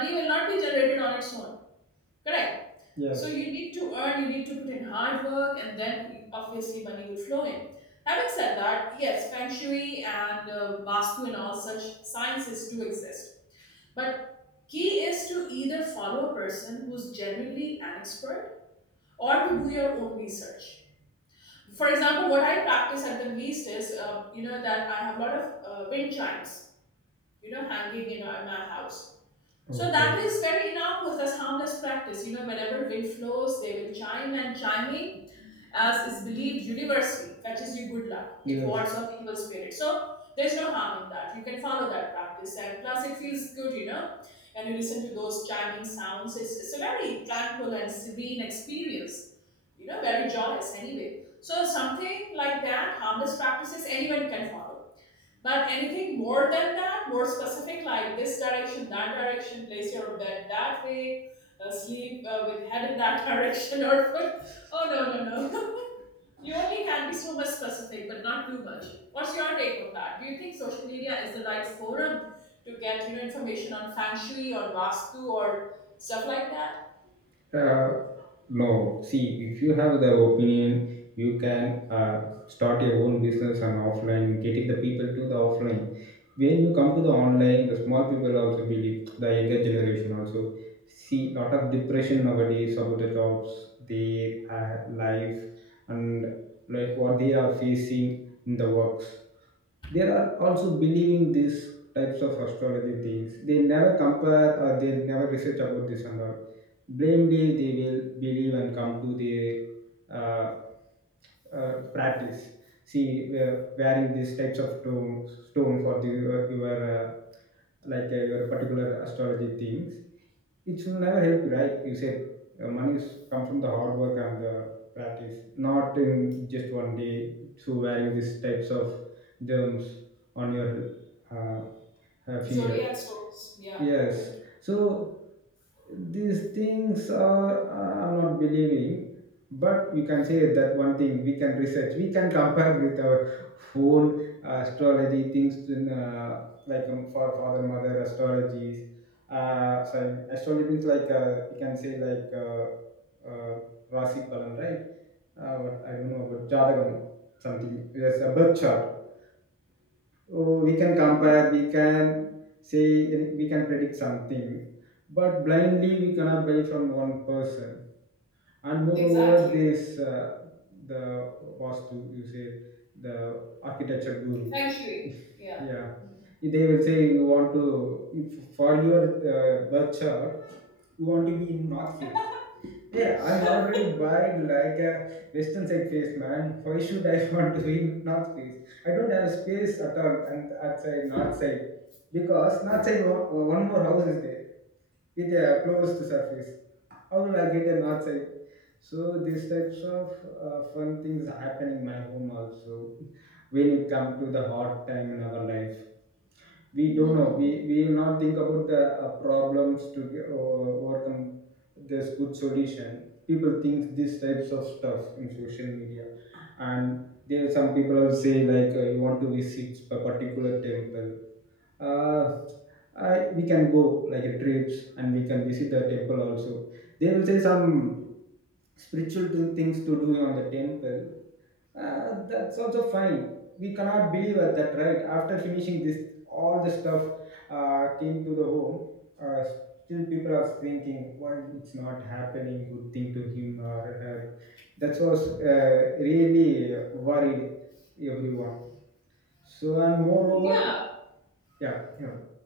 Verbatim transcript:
money will not be generated on its own. Correct? Yeah. So you need to earn, you need to put in hard work, and then obviously money will flow in. Having said that, yes, Feng Shui and uh, Vastu and all such sciences do exist. But key is to either follow a person who's genuinely an expert or to do your own research. For example, what I practice at the least is, uh, you know, that I have a lot of uh, wind chimes, you know, hanging in my, my house. So that Okay. is very innocuous, that's harmless practice. You know, whenever wind flows, they will chime, and chiming, as is believed universally, fetches you good luck. It Yes. wards off evil spirits. So there's no harm in that. You can follow that practice, and plus it feels good, you know, and you listen to those chiming sounds. It's, it's a very tranquil and serene experience, you know, very joyous anyway. So something like that, harmless practices, anyone can follow. But anything more than that, more specific, like this direction, that direction, place your bed that way, uh, sleep uh, with head in that direction, or foot. Oh no, no, no. You only can be so much specific, but not too much. What's your take on that? Do you think social media is the right forum to get, you know, information on feng shui or vastu or stuff like that? Uh, no, see, if you have the opinion, you can uh, start your own business on offline, getting the people to the offline. When you come to the online, the small people also believe, the younger generation also see lot of depression nowadays about the jobs, their uh, life, and like what they are facing in the works. There are also believing these types of astrology things. They never compare or they never research about this and all. Blamely they will believe and come to the uh, uh, practice. See, uh, wearing these types of stone, stone for the, your, your uh, like uh, your particular astrology things. It should never help you, right? You said uh, money is come from the hard work and the practice, not in just one day. So wearing these types of germs on your uh, uh, finger. Zodiac stones, yeah. Yes. So these things are uh, I'm not believing, but you can say that one thing we can research, we can compare with our own astrology things in, uh, like um, for father mother astrologies. Uh, so astrology means like uh, you can say like uh, uh, Rasi Palan, right? Uh, what, I don't know about Jadagam, something. Yes, a birth chart. Oh, we can compare, we can say, we can predict something, but blindly we cannot buy from one person. And moreover, Exactly. this uh, the Vastu, you say the architecture guru, Feng shui, yeah. yeah, they will say you want to if for your uh, birth chart, you want to be in north face. Yeah, I'm already buying like a western side face, man. Why should I want to be north face? I don't have space at all and outside north side because north side one one more house is there with a closed surface. How will I get a north side? So these types of uh, fun things happen in my home also. When it come to the hard time in our life, we don't know. We we will not think about the uh, problems to get, uh, overcome this good solution. People think these types of stuff in social media, and there some people will say like uh, you want to visit a particular temple. Uh, I, we can go like a trips and we can visit the temple also. They will say some spiritual th- things to do on the temple. Uh, that's also fine. We cannot believe at that, right? After finishing this, all the stuff uh, came to the home. Uh, Still, people are thinking, why it's not happening? Good thing to him or her. That was uh, really worried everyone. So, and moreover, Yeah. yeah, yeah.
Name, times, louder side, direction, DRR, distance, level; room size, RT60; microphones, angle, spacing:
voice 1, 0.0-1.5 2.2-2.6 3.1-7.6 8.0-13.2 13.5-14.2 14.7-18.5 19.2-20.7 21.4-26.6 27.4-29.0 29.7-49.2 49.8-51.1 51.4-54.8 55.4-61.2 61.6-65.9 66.4-72.2 72.6-75.6 76.0-76.8 132.4-134.2 168.9-169.6 174.5-175.0 175.4-175.7 176.0-176.1 182.0-182.5 183.2-183.8 206.9-207.5 250.3-250.8, equal, 25° left, -4 dB, 3.3 m, -30 dB
voice 2, 3.0-3.3 29.7-30.1 35.4-35.5 38.4-38.7 66.4-66.6 68.8-68.9 70.7-71.0 71.5-71.7 77.5-78.0 78.5-80.8 81.2-82.3 82.6-90.5 91.0-93.6 93.9-95.3 95.9-96.3 96.7-98.1 98.5-99.1 99.9-101.7 101.9-106.4 106.9-109.6 110.1-110.5 111.5-112.5 112.9-115.2 115.5-117.1 117.8-119.9 120.7-122.2 122.6-124.7 125.0-127.3 127.7-128.9 129.4-129.9 130.4-130.8 131.3-131.6 132.3-132.8 133.8-134.3 134.6-135.1 135.9-139.0 139.5-146.4 146.7-148.8 149.3-152.7 153.2-153.6 153.9-154.8 155.4-157.0 157.4-158.9 160.3-162.3 162.7-164.6 165.1-167.7 168.6-170.3 170.7-172.5 173.0-174.5 175.6-175.9 176.4-178.3 178.6-180.3 181.0-182.2 182.9-191.6 192.1-194.4 195.2-196.4 197.1-198.3 198.9-202.9 203.5-205.7 206.7-211.3 211.8-213.0 213.3-216.1 216.3-217.0 217.3-221.2 221.8-222.3 223.0-226.6 227.0-228.1 228.9-231.1 231.7-233.3 233.6-238.8 239.2-239.5 239.9-244.2 244.8-247.5 248.0-248.5 249.5-250.6 251.6-252.1, right 1 dB, 45° right, -3 dB, 2.2 m, -26 dB
14.0 x 7.0 x 2.6 m, 0.80 s
head